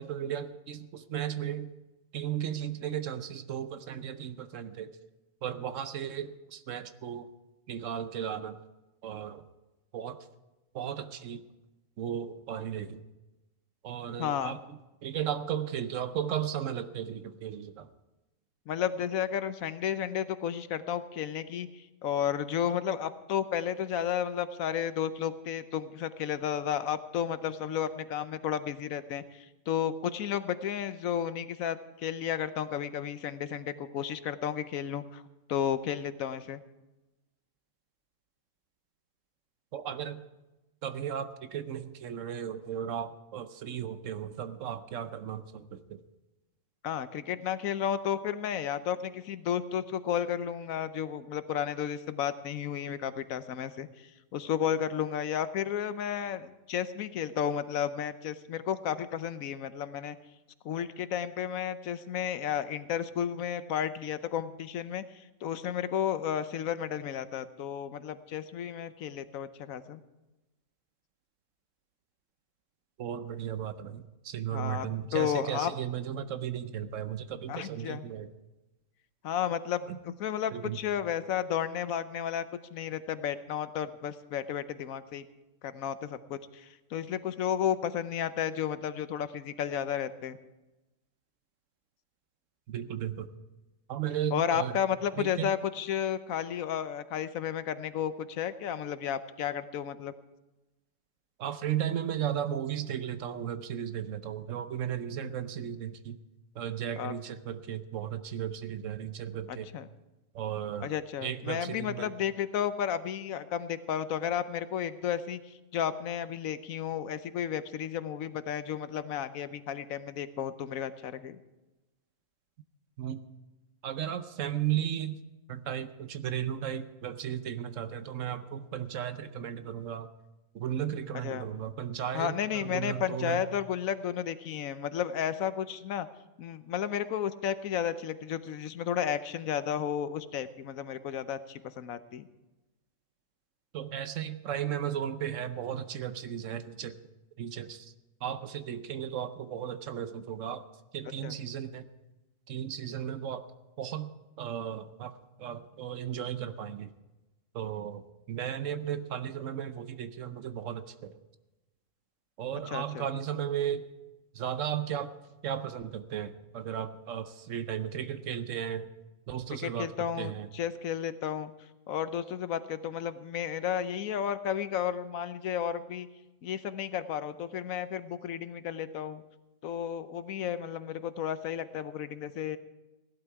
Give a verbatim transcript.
तो इंडिया इस उस मैच में टीम के जीतने के चांसेस दो परसेंट या तीन परसेंट थे, पर वहां से उस मैच को निकाल के लाना और बहुत बहुत अच्छी वो पारी रही। और हाँ, आप क्रिकेट आप कब खेलते हो, आपको कब समय लगता है क्रिकेट खेलने का? मतलब जैसे अगर संडे संडे तो कोशिश करता हूँ खेलने की। और जो मतलब अब तो, पहले तो ज्यादा मतलब सारे दोस्त लोग थे तो उनके साथ खेला जाता था। अब तो मतलब सब लोग अपने काम में थोड़ा बिजी रहते हैं, तो कुछ ही लोग बचे हैं जो उन्हीं के साथ खेल लिया करता हूँ। कभी कभी संडे संडे को कोशिश करता हूँ कि खेल लूँ, तो खेल लेता हूँ ऐसे। तो अगर कभी आप क्रिकेट नहीं खेल रहे होते और आप फ्री होते हो, तब आप क्या करना पसंद करते हो? हाँ, क्रिकेट ना खेल रहा हूँ तो फिर मैं या तो अपने किसी दोस्त दोस्त को कॉल कर लूंगा, जो वो- मतलब पुराने दोस्त जिससे बात नहीं हुई है काफी टा- समय से, उसको कॉल कर लूंगा। या फिर मैं चेस भी खेलता हूँ। मतलब मैं चेस, मेरे को काफी पसंद भी है। मतलब मैंने स्कूल के टाइम पे मैं चेस में इंटर स्कूल में पार्ट लिया था कंपटीशन में, तो उसमें मेरे को सिल्वर मेडल मिला था। तो मतलब चेस भी मैं खेल लेता हूँ अच्छा खासा। बहुत बढ़िया बात है भाई। सिल्वर हाँ मेडल तो जैसे कैसे आप। गेम है जो मैं कभी नहीं खेल पाया, मुझे कभी पसंद ही अच्छा। नहीं आया। हाँ मतलब उसमें मतलब कुछ वैसा दौड़ने भागने वाला कुछ नहीं रहता, बैठना होता है और बस बैठे बैठे दिमाग से ही करना होता है सब कुछ। तो इसलिए कुछ लोगों को वो पसंद नहीं आता है, जो मतलब जो थोड़ा फिजिकल ज्यादा रहते हैं। बिल्कुल बिल्कुल। हाँ मैंने और आपका मतलब कुछ ऐसा क्रिकेट कुछ खाली अ, खाली समय में करने को कुछ है क्या? मतलब या आप क्या करते हो मतलब? आप फ्री टाइम में मैं ज़्यादा मूवीज़ देख लेता हूँ, वेब सीरीज देख लेता हूँ। जो अभी मैंने रिसेंट वेब सीरीज देखी, जैक हाँ। रीचर करके, एक बहुत अच्छी वेब सीरीज है रीचर करके। अच्छा और अच्छा अच्छा, एक वेब मैं भी सीरीज में मतलब देख लेता हूँ पर अभी कम देख पा रहा हूँ। तो अगर आप मेरे को एक दो ऐसी जो आपने अभी देखी हो, ऐसी कोई वेब सीरीज या मूवी बताएं जो मतलब मैं आगे अभी खाली टाइम में देख पाऊँ तो मेरे को अच्छा लगे। अगर आप फैमिली टाइप कुछ घरेलू टाइप वेब सीरीज देखना चाहते हैं तो मैं आपको पंचायत रिकमेंड करूंगा, गुल्लक रिकमेंड अच्छा। करूंगा। हाँ नहीं पंचायत नहीं, और मैंने गुल्लक दो वेब। पंचायत और गुल्लक दोनों देखी हैं। मतलब ऐसा कुछ ना, म, मतलब मेरे को उस टाइप की ज्यादा अच्छी लगती है जो जिसमें थोड़ा एक्शन ज्यादा हो, उस टाइप की मतलब मेरे को ज्यादा अच्छी पसंद आती है। तो ऐसे ही प्राइम अमेजोन पे है, बहुत अच्छी वेब सीरीज है रीचर। रीचर आप उसे देखेंगे तो आपको बहुत अच्छा महसूस होगा। उसके तीन अच्छा। सीजन हैं। तीन सीजन में बहुत बहुत अ, आप आप एंजॉय कर पाएंगे। तो मैंने अपने खाली समय में वही देखी और मुझे बहुत अच्छी लगी। और अच्छा आप अच्छा। खाली समय में ज्यादा आप क्या क्या पसंद करते हैं? अगर आप फ्री टाइम में क्रिकेट खेलते हैं, दोस्तों से क्रिकेट बात खेलता करते हूँ, हैं? चेस खेल लेता हूँ, और दोस्तों से बात करता हूँ। मतलब मेरा यही है। और कभी का और मान लीजिए और भी ये सब नहीं कर पा रहा हूँ तो फिर मैं फिर बुक रीडिंग भी कर लेता हूँ। तो वो भी है, मतलब मेरे को थोड़ा सही लगता है बुक रीडिंग। जैसे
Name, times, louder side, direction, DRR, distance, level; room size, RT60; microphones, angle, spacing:
voice 1, 0.0-1.7 2.1-4.9 5.4-7.3 7.7-8.6 9.0-9.4 9.9-10.2 10.7-11.4 12.0-13.0 13.8-17.9 39.7-40.2 40.8-46.0 73.0-78.3 79.9-80.0 80.5-80.8 92.7-93.3 93.9-94.8 95.2-95.5 101.4-106.2 106.5-109.7 110.3-110.9 111.2-112.1 123.0-123.2 123.8-130.1 130.5-133.4 143.7-147.0 147.4-147.9 148.2-150.6 150.9-151.9 152.5-153.5 153.8-154.1 154.4-156.9 157.5-161.2 162.4-163.9 164.3-165.2 165.4-168.9 169.3-170.5, right 9 dB, 70° right, 11 dB, 1.1 m, -35 dB
voice 2, 14.2-14.6 18.7-35.2 35.5-36.6 46.8-60.2 60.6-70.0 74.5-74.9 75.1-75.7 77.5-78.0 79.2-85.3 85.6-90.4 94.3-100.1 107.0-107.1 109.7-109.9 110.8-115.4 115.7-121.4 131.2-131.4 132.1-136.1 136.4-142.3 151.2-151.4 162.7-163.1 169.6-171.5 171.9-176.1 176.4-179.2 179.6-182.6, left 9 dB, 80° left, 13 dB, 1.1 m, -32 dB
16.5 x 12.0 x 4.7 m, 1.0 s
omnidirectional pair, 1.4 m